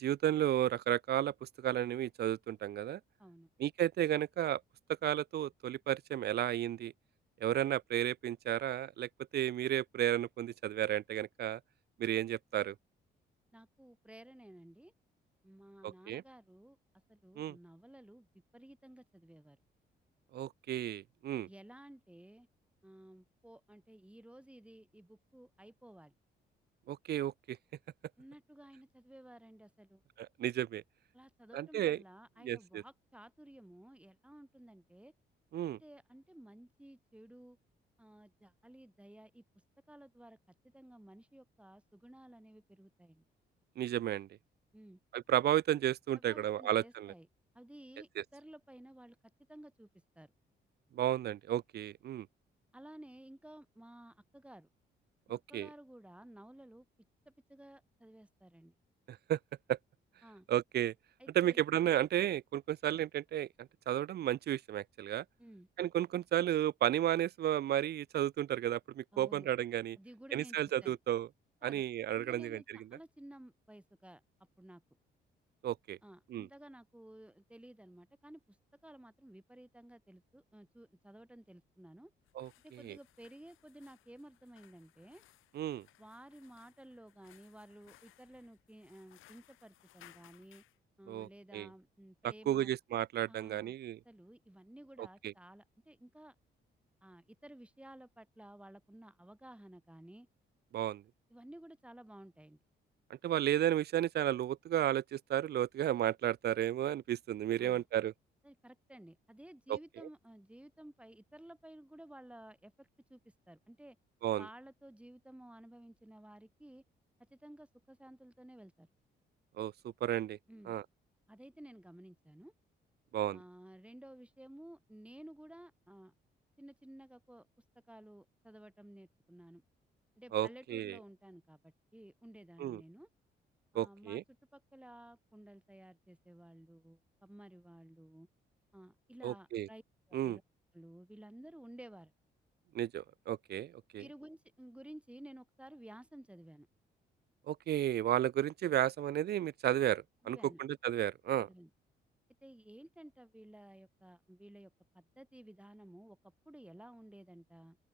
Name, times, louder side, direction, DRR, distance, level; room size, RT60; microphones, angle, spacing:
voice 1, 0.0-3.0 3.6-4.6 5.0-6.9 7.4-11.6 12.0-12.7 15.8-16.2 17.4-17.6 20.3-21.5 26.9-27.6 30.2-30.8 31.5-32.0 32.4-32.8 35.5-35.8 43.8-44.3 45.1-47.1 48.2-48.3 50.9-52.3 55.3-55.7 59.1-59.4 59.7-59.8 60.5-60.9 61.3-65.2 65.8-70.0 70.3-71.3 71.6-72.8 75.6-76.0 76.3-76.5 82.4-83.0 85.5-85.9 91.1-91.7 92.2-94.0 95.0-95.3 100.7-101.0 103.2-108.1 109.7-109.8 114.2-114.5 119.6-119.7 120.0-120.4 120.7-120.8 123.1-123.4 130.3-131.0 132.6-132.8 133.7-134.2 139.2-139.7 140.1-140.4 142.7-144.0 147.5-151.5, right 12 dB, 55° right, 0.5 m, -33 dB
voice 2, 13.5-14.9 15.4-16.8 17.1-18.3 18.5-19.6 21.5-22.5 22.8-26.1 28.2-30.0 31.1-35.1 35.7-37.6 38.0-39.4 39.9-40.4 40.7-43.3 44.7-45.0 46.1-47.3 47.5-49.2 49.5-49.9 50.2-50.3 52.7-54.7 55.3-56.8 57.2-58.7 60.2-60.5 61.2-61.6 65.4-65.7 69.1-69.5 70.0-71.0 71.6-71.8 72.1-74.2 74.6-74.8 76.0-78.6 78.8-82.1 82.6-85.2 86.0-90.6 91.0-92.7 93.3-93.7 94.0-96.3 97.0-100.3 101.3-102.6 107.6-107.8 108.4-113.2 113.5-114.0 114.4-116.8 117.3-118.9 120.5-120.8 121.3-122.5 123.3-126.1 126.6-127.5 127.9-129.6 130.2-133.1 133.7-134.2 134.5-138.3 138.7-139.8 140.1-140.4 140.7-142.1 144.0-146.7 150.2-150.6 151.4-151.7 152.4-156.2 156.4-157.8, right 1 dB, 5° right, 6.5 m, -55 dB
sound 1, 82.2-90.8, left 16 dB, 90° left, 3.9 m, -64 dB
open air
cardioid pair, 90°, 20 cm